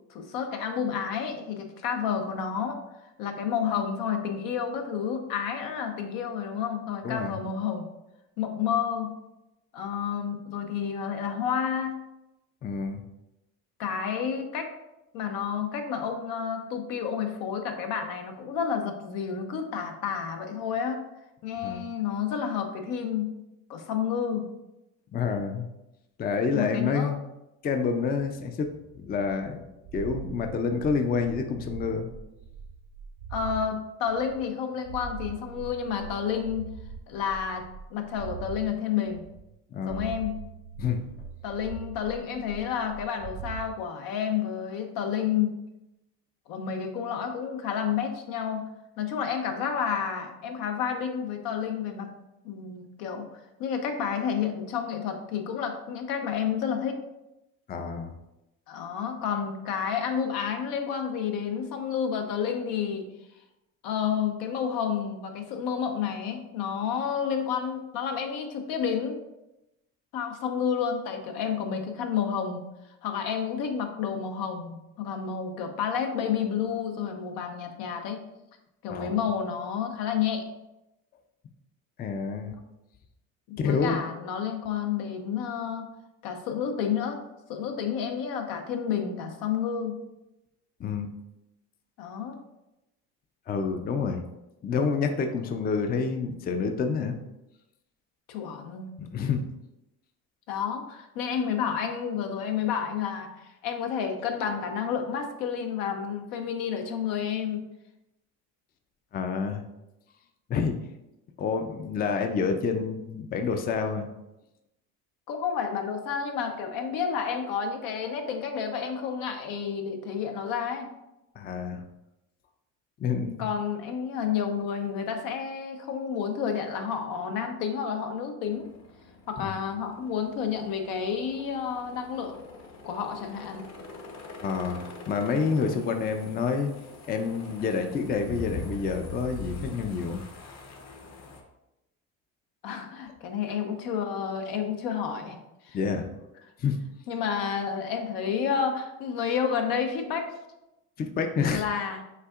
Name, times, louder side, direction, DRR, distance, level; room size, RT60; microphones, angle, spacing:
voice 1, 0.1-2.8 3.2-7.9 8.4-9.2 9.7-11.9 13.8-14.7 15.1-21.0 21.4-23.3 23.7-24.5 26.5-27.1 33.3-36.7 37.1-39.3 39.9-40.4 41.4-45.6 46.5-48.7 49.0-52.1 52.4-53.3 53.6-57.0 58.7-63.0 63.8-69.2 70.1-72.6 73.0-78.2 78.8-80.5 83.5-85.9 86.2-87.2 87.5-90.0 92.0-92.4 98.3-98.9 100.5-107.6 115.3-120.9 123.4-128.7 129.3-132.4 132.8-133.6 142.6-145.4 145.6-145.8 147.1-150.3 151.5-152.0, left 7 dB, 80° left, 4 dB, 0.8 m, -30 dB
voice 2, 7.0-7.4 12.6-13.0 21.6-21.8 25.1-25.6 26.2-27.2 27.6-29.6 29.9-32.1 39.7-40.1 40.8-41.0 57.7-58.1 78.9-79.2 82.0-82.6 83.6-84.0 90.8-91.1 93.5-94.2 94.6-97.2 99.0-99.4 109.1-109.6 110.5-110.8 111.4-114.1 121.4-121.8 123.0-123.5 129.4-129.5 134.4-136.7 137.1-140.2 145.7-146.1 146.6-146.8 151.0-151.6, left 5 dB, 25° left, 6 dB, 0.4 m, -28 dB
sound 1, 29.2-33.7 34.0-38.7 39.0-39.6 39.8-43.7, right 6 dB, 80° right, 0.5 m, -42 dB
sound 2, 128.4-141.4, left 3 dB, 50° left, 0.9 m, -43 dB
5.6 x 3.4 x 2.4 m, 0.93 s
cardioid pair, 100°, 35 cm